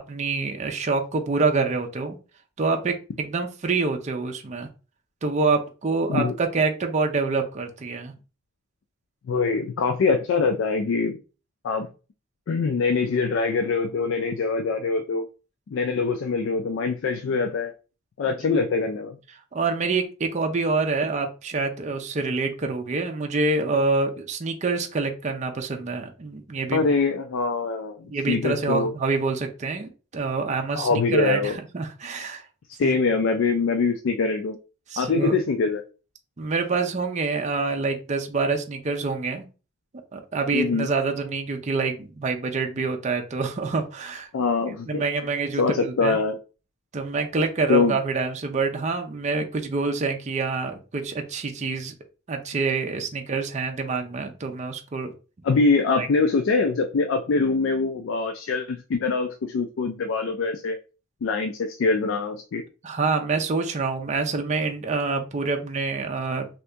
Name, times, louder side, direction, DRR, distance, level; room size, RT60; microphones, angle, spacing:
voice 1, 0.0-2.2 2.6-4.7 5.2-8.1 18.5-18.6 19.5-26.9 28.0-32.4 32.8-33.0 34.9-35.4 36.4-39.4 40.1-44.3 44.9-46.2 46.9-51.9 52.3-55.1 55.9-56.1 62.8-66.5, right 4 dB, 35° right, 4 dB, 0.5 m, -26 dB
voice 2, 9.3-11.2 11.6-11.9 12.5-15.3 15.7-17.7 18.2-19.2 26.7-28.9 30.8-31.6 32.8-34.6 35.0-35.8 40.5-40.9 44.3-45.0 45.6-46.4 47.7-48.0 55.4-60.8 61.2-62.6, left 4 dB, 75° left, 6 dB, 0.4 m, -23 dB
2.8 x 2.5 x 3.3 m, 0.34 s
head